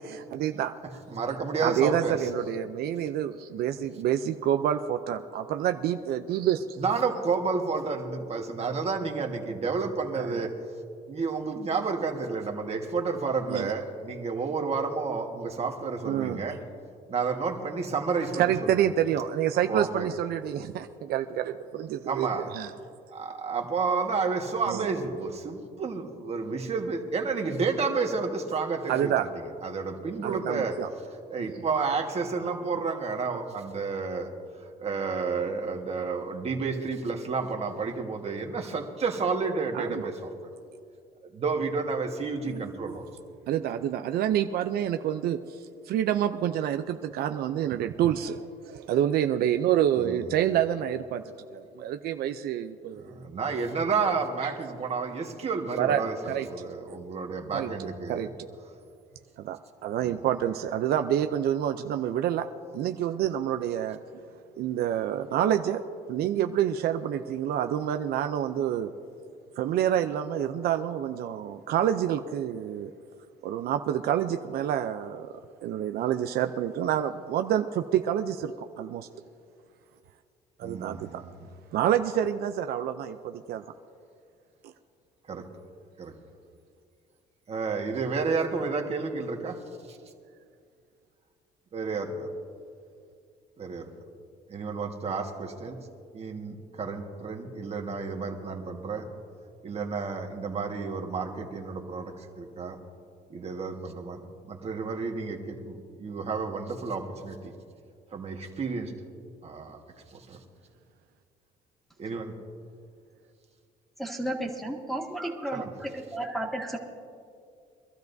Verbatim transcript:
அதே தான் மறக்க முடியாது. அதே தான் சார் என்னுடைய மெயின் இது பேசிக் பேசிக் கோபால் ஃபோட்டான், அப்புறம் தான் டீப் டீபெஸ்ட் நானும் கோபால் ஃபோட்டான் பர்சன். அதை தான் நீங்கள் அன்றைக்கி டெவலப் பண்ணது. இங்கே உங்களுக்கு ஞாபகம் இருக்கான்னு தெரியல, நம்ம அந்த எக்ஸ்போர்ட்டர் ஃபாரமில் நீங்கள் ஒவ்வொரு வாரமும் உங்கள் சாஃப்ட்வேரை சொல்லுவீங்க, நான் அதை நோட் பண்ணி சம்மரைஸ். கரெக்ட், தெரியும் தெரியும், நீங்கள் சைக்ளோஸ் பண்ணி சொல்லிவிட்டீங்க. கரெக்ட் கரெக்ட் புரிஞ்சுது. ஆமாம், அப்போ வந்து ஐ வாஸ் ஸோ அமேசிங். ஒரு சிம்பிள் ஒரு விஷுவல், ஏன்னா நீங்கள் டேட்டா பேஸை வந்து ஸ்ட்ராங்காக தெரிஞ்சுக்கிட்டீங்க, அதோட பின்புலத்தை. இப்போ ஆக்சஸ் எல்லாம் போடுறாங்க, ஆனால் அந்த அந்த டிபேஸ் த்ரீ ப்ளஸ்லாம் இப்போ நான் படிக்கும் போது என்ன such a solid data base of though we don't have a CUG control also. அதுதான் அதுதான் அதுதான் நீ பாருங்கள், எனக்கு வந்து ஃப்ரீடமாக கொஞ்சம் நான் இருக்கிறதுக்கு காரணம் வந்து என்னுடைய டூல்ஸு. அது வந்து என்னுடைய இன்னொரு சைல்டாக தான் நான் எதிர்பார்த்துட்ருக்கேன். அதுக்கே வயசு நான் என்னதான் மேக்குக்கு போனாலும் எஸ்கியூஎல் கரெக்ட், உங்களுடைய பேக் எண்டுக்கு கரெக்ட். அதான் அதுதான் இம்பார்ட்டன்ஸ். அதுதான் அப்படியே கொஞ்சம் கொஞ்சமாக வச்சுட்டு நம்ம விடலை. இன்றைக்கி வந்து நம்மளுடைய இந்த நாலேஜை நீங்கள் எப்படி ஷேர் பண்ணியிருக்கீங்களோ அது மாதிரி நானும் வந்து ஃபெமிலியராக இல்லாமல் இருந்தாலும் கொஞ்சம் காலேஜுகளுக்கு ஒரு நாற்பது காலேஜுக்கு மேலே என்னுடைய நாலேஜை ஷேர் பண்ணிவிட்டு நான் மோர் தென் ஃபிஃப்டி காலேஜஸ் இருக்கும் ஆல்மோஸ்ட். அதுதான் அதுதான் நாலேஜ் ஷேரிங் தான் சார், அவ்வளோதான் இப்போதைக்கு. அதுதான் கரெக்ட் கரெக்ட். இது வேற யாருக்கும் ஏதாவது கேள்விகள் இருக்கா? வேற யாருக்கும் வேற யாருக்கும் anyone wants to ask questions in current trend? இல்லை நான் இது மாதிரி பிளான் பண்ணுறேன், இல்லைன்னா இந்த மாதிரி ஒரு மார்க்கெட் என்னோடய ப்ராடக்ட்ஸ் இருக்கா, இது ஏதாவது பண்ணுற மாதிரி மற்ற இது மாதிரி நீங்கள் you have a wonderful opportunity from experienced exporter. anyone? Sir Sudha பேசுகிறேன். காஸ்மெட்டிக் ப்ராடக்ட்ஸுக்கு பார்த்துட்டு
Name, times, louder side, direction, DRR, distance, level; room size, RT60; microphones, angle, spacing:
voice 1, 0.3-0.7 1.6-6.8 10.2-10.4 13.5-13.7 16.1-16.4 18.4-22.7 24.7-24.8 28.9-29.3 30.2-30.9 31.4-31.5 39.7-40.1 42.5-42.6 43.5-51.2 51.5-53.0 54.4-54.5 55.8-56.5 57.5-57.7 58.1-58.3 59.4-62.5 62.7-64.0 64.6-65.8 66.1-68.9 69.6-72.9 73.4-75.3 75.6-79.1 80.6-81.2 81.7-83.6 84.6-84.7, right 10 dB, 70° right, 7 dB, 0.5 m, -28 dB
voice 2, 1.1-2.2 6.8-10.5 11.1-16.6 17.1-18.8 19.7-20.1 22.1-22.5 23.1-29.1 29.6-30.8 31.3-34.3 34.8-40.3 41.3-43.1 50.0-50.4 53.0-58.3 60.0-60.2 80.6-81.2 85.3-85.5 86.0-86.1 87.5-89.6 89.9-90.0 91.7-92.3 93.6-93.9 94.5-95.8 96.1-99.0 99.6-102.8 103.3-107.5 108.1-109.1 109.4-109.8 110.1-110.4 112.0-112.4 115.5-115.7, right 4 dB, 40° right, 3 dB, 1.5 m, -31 dB
voice 3, 114.0-116.8, right 1 dB, ahead, 0 dB, 1.9 m, -33 dB
24.5 x 13.0 x 2.7 m, 2.4 s
cardioid pair, 110°, 17 cm